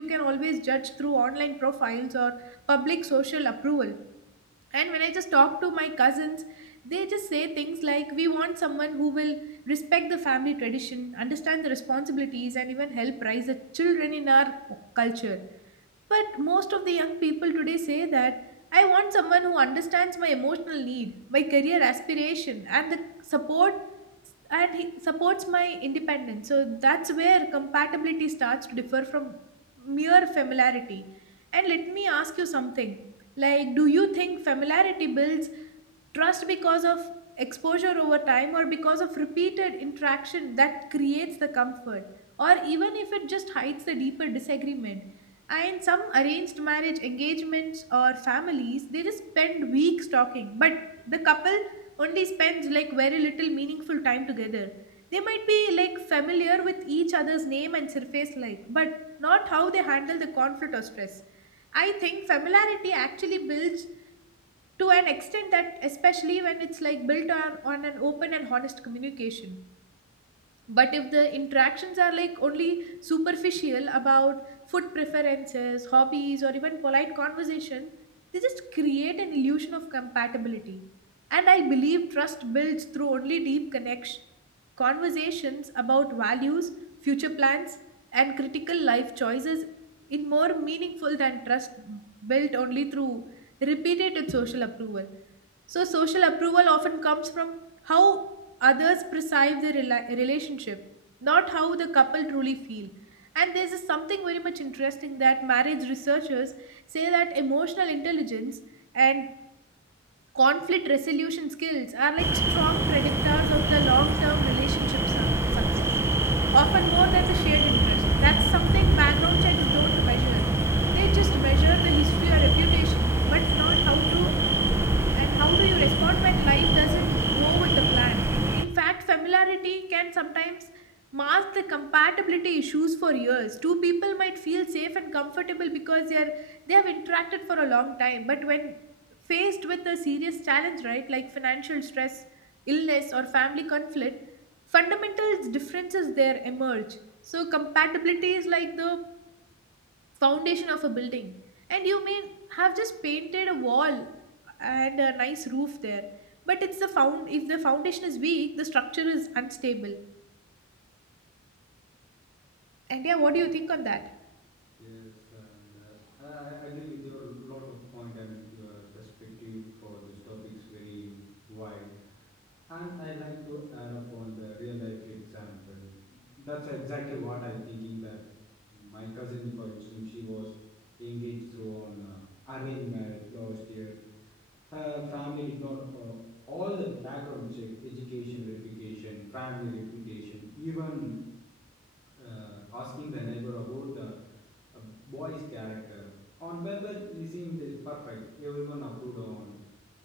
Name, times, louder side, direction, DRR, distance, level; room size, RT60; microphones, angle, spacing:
voice 1, 0.0-2.3 2.7-4.0 4.7-9.4 9.7-15.4 16.1-18.4 18.7-23.0 23.3-23.8 24.5-29.3 29.8-31.0 31.5-33.0 33.4-35.5 36.1-37.0 37.4-42.0 42.4-45.0 45.5-50.8 51.1-51.6 52.0-54.7 55.1-58.9 59.2-61.1 61.7-63.8 64.8-69.6 70.7-74.4 74.7-77.9 78.3-80.8 81.3-84.2 84.8-86.7 87.0-87.7 88.1-89.6 90.1-93.2 93.6-95.1 95.7-97.6 97.9-98.2 98.6-100.8 101.2-102.9 103.3-108.6 108.9-109.3 110.3-115.9 116.5-120.4 120.9-124.4 125.1-128.3 128.6-130.6 131.1-138.7 139.3-142.1 142.7-144.1 144.7-146.9 147.3-149.0 150.2-151.3 151.7-154.1 154.6-156.0 156.5-160.0 162.9-164.0, right 5 dB, 85° right, 10 dB, 0.7 m, -25 dB
sound 1, 112.2-128.6, right 2 dB, 15° right, 0.5 m, -23 dB
voice 2, 164.7-171.2 171.5-171.9 172.7-178.2 178.7-180.5 181.0-182.2 182.5-184.0 184.7-191.2 192.2-194.2 194.7-196.1 196.4-199.6, equal, 15° left, -9 dB, 3.7 m, -40 dB
9.9 x 6.5 x 7.5 m, 0.94 s
head